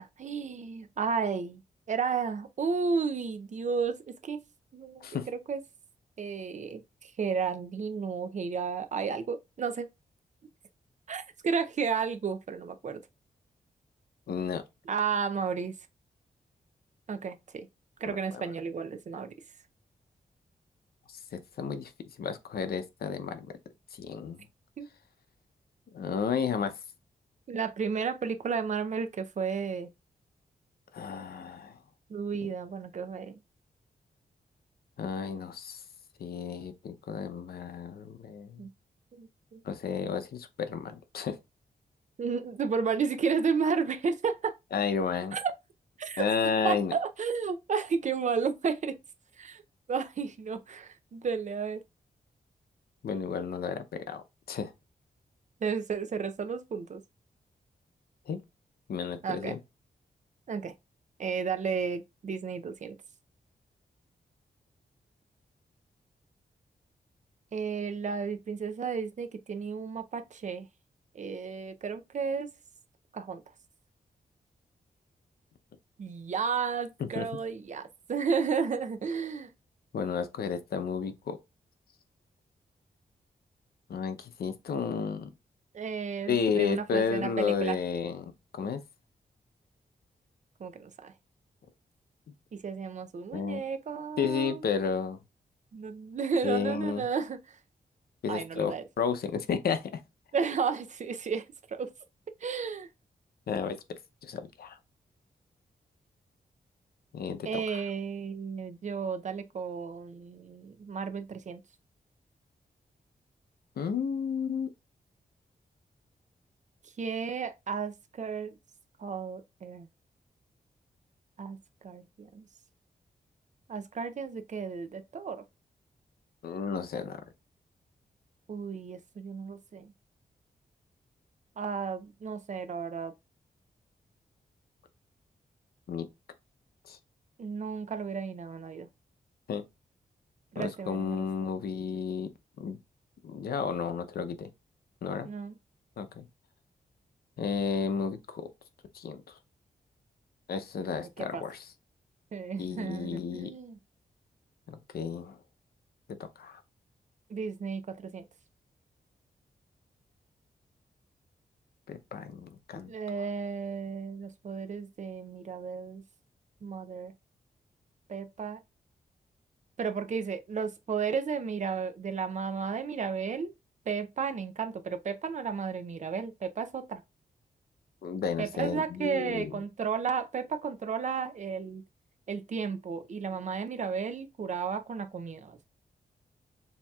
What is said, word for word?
Ay, era, uy, Dios, es que no, creo que es eh, Geraldino, Gera, hay algo, no sé, es que era G algo, pero no me acuerdo. No. Ah, Mauricio. Ok, sí, creo que en español igual es Mauricio. No sé, está muy difícil. Voy a escoger esta de Marvel cien. Ay, jamás. La primera película de Marvel que fue Ay, fluida, bueno, que fue, ay, no sé. Película de Marvel. No sé, voy a decir Superman. Superman ni siquiera es de Marvel. Iron Man. Ay, no. Ay, qué malo eres. Ay, no. Dele, a ver. Bueno, igual no lo habrá pegado. Se, se, se restan los puntos. ¿Sí? Menos Ok, presión. ok. Eh, dale Disney doscientos. Eh, la princesa de Disney que tiene un mapache. Eh, creo que es Pocahontas. Yes, girl, yes. Bueno, voy a escoger esta movie. Ay, ¿qué es esto? Es Sí, de una, esto de es una lo película. de... ¿Cómo es? Como que no sabe. Y si hacemos un Mm, sí, sí, muñeco. pero... No, no, no, no, ¿Quién? no. ¿Qué es Ay, no lo esto? sabes. Frozen. Ay, sí, sí, es Rose. Ah, espera, yo sabía. Eh, te toca. Eh, yo dale con Marvel trescientos. Mm, ¿Qué Asgard's Call Air? Asgardians. ¿Asgardians de qué? ¿De, de Thor? no sé, la verdad. Uy, eso yo no lo sé. Ah, no sé, la verdad. Nick. Nunca lo hubiera adivinado en la vida. Sí. Vamos con Retemos. movie... ¿Ya o no? No te lo quité. No, ¿verdad? No. Ok. Eh, movie code doscientos. Esta es la de Ay, qué Star fácil. Wars. Y... Ok, te toca. Disney cuatrocientos. Pepa Encanto. Eh, los poderes de Mirabel's Mother. Peppa. Pero porque dice, los poderes de Mira, de la mamá de Mirabel, Peppa en Encanto. Pero Peppa no es la madre de Mirabel, Peppa es otra. De no Peppa es sé. la que y- controla, Peppa controla el, el tiempo y la mamá de Mirabel curaba con la comida.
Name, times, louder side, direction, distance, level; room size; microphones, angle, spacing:
voice 1, 0.0-1.6 1.9-4.4 4.7-5.6 6.2-9.9 11.1-13.0 14.9-15.7 17.1-17.7 18.0-19.3 24.8-24.9 27.5-29.9 32.1-33.4 38.6-38.7 39.1-39.6 42.2-44.6 45.3-45.5 46.0-46.3 46.6-49.0 49.4-49.6 49.9-51.8 55.6-57.0 59.2-59.6 60.5-60.7 61.2-63.0 67.5-70.7 71.1-72.5 73.1-73.4 76.0-79.5 85.7-87.8 90.6-91.1 92.6-94.6 95.7-97.4 98.3-98.8 100.3-101.9 102.4-102.9 107.4-111.6 117.0-118.6 119.0-119.9 121.4-121.6 121.8-122.5 123.7-125.4 128.5-129.9 131.6-133.1 137.4-138.9 140.5-141.2 145.2-145.5 151.2-151.4 152.3-153.8 157.3-158.2 162.8-166.0 166.6-167.1 168.1-168.6 169.8-173.5 173.9-177.0 178.4-181.8 182.3-185.6, right 6 dB, 50° right, 0.5 m, -33 dB
voice 2, 14.3-14.6 18.0-18.5 21.1-21.9 22.2-23.6 23.9-24.5 25.9-26.7 30.9-31.8 35.0-35.8 36.2-38.6 39.6-41.4 44.7-45.4 46.2-46.9 53.0-54.7 58.3-58.4 58.9-59.6 77.0-77.3 79.9-81.4 83.9-85.3 86.3-88.8 93.3-93.6 94.2-95.2 96.4-97.1 98.2-100.0 103.5-104.8 107.1-107.8 113.8-114.7 126.4-127.2 135.9-136.1 136.8-137.0 139.5-139.6 140.6-142.3 142.6-142.8 143.2-144.5 145.0-145.3 146.0-146.3 147.4-148.5 148.9-149.4 150.5-151.7 152.6-153.5 154.7-155.4 156.1-156.6 161.9-163.2 178.0-179.6, left 6 dB, 80° left, 0.6 m, -32 dB
7.1 x 2.8 x 2.3 m
wide cardioid pair, 125°, 16 cm